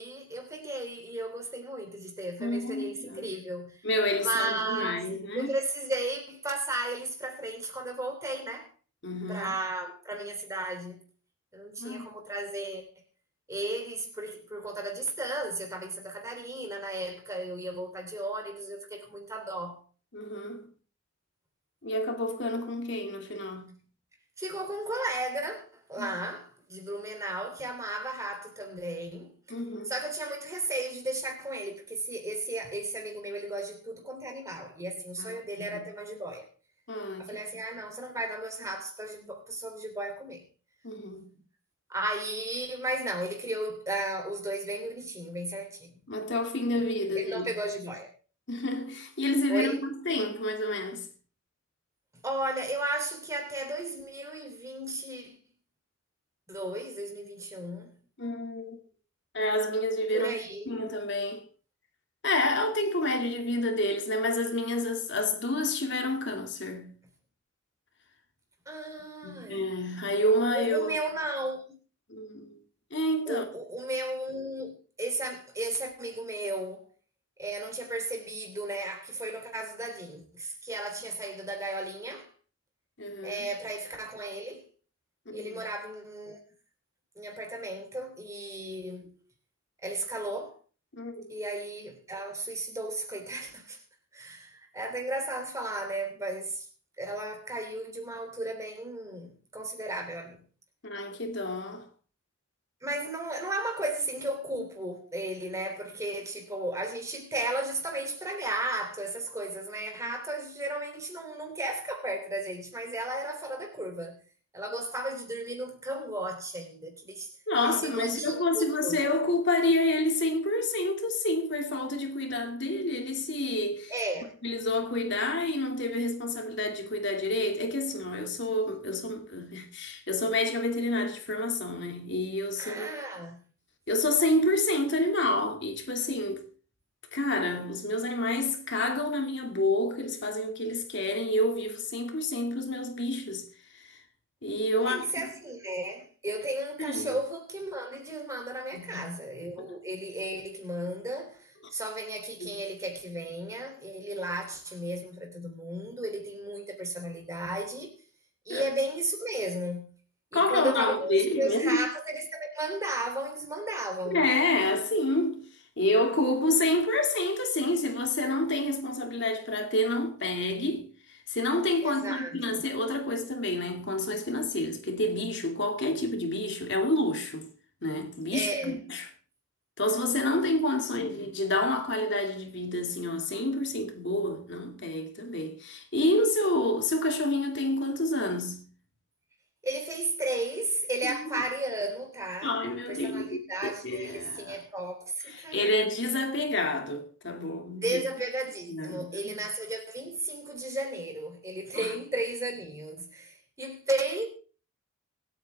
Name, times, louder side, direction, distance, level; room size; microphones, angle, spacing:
voice 1, 0.0-3.8 4.1-5.1 5.3-8.7 9.3-11.1 11.5-12.8 13.5-19.8 24.4-29.6 29.8-36.4 37.2-40.5 41.9-45.9 47.0-48.1 49.5-49.8 52.2-55.4 56.5-58.0 60.1-60.7 68.7-69.6 70.5-71.6 73.3-76.9 77.4-82.3 83.2-84.6 85.3-86.4 87.2-89.1 89.8-90.5 91.3-93.8 94.1-96.6 97.0-100.4 102.8-114.2 114.5-117.3 117.6-119.0 123.9-124.3 132.6-133.5 144.7-157.9 158.4-159.9 160.3-164.3 171.8-172.4 178.3-178.8 189.6-192.6 192.9-195.7 197.8-204.2, right 1 dB, 15° right, 3.2 m, -34 dB
voice 2, 2.4-3.3 3.8-5.6 9.0-9.5 11.8-12.1 20.1-20.7 21.8-23.8 26.0-26.1 29.5-29.9 35.2-35.9 36.9-37.4 40.8-41.3 46.1-47.5 48.5-51.1 58.2-58.8 59.3-60.3 60.7-61.4 62.2-67.0 69.2-70.9 72.1-72.6 72.9-73.5 83.0-83.5 85.3-85.6 90.9-91.3 100.8-101.9 117.5-123.9 124.4-132.9 133.9-136.4 137.1-143.5 143.7-144.0 144.4-145.3 146.8-147.1 148.7-149.1 149.6-149.7 152.4-152.6 158.5-158.6 160.3-161.8 164.0-165.5 165.8-177.5 177.8-179.1 179.8-188.7 191.1-191.4 192.4-194.6 195.3-198.0 198.7-199.4 201.7-202.0, left 1 dB, 60° left, 2.5 m, -29 dB
25.0 x 8.8 x 3.5 m
head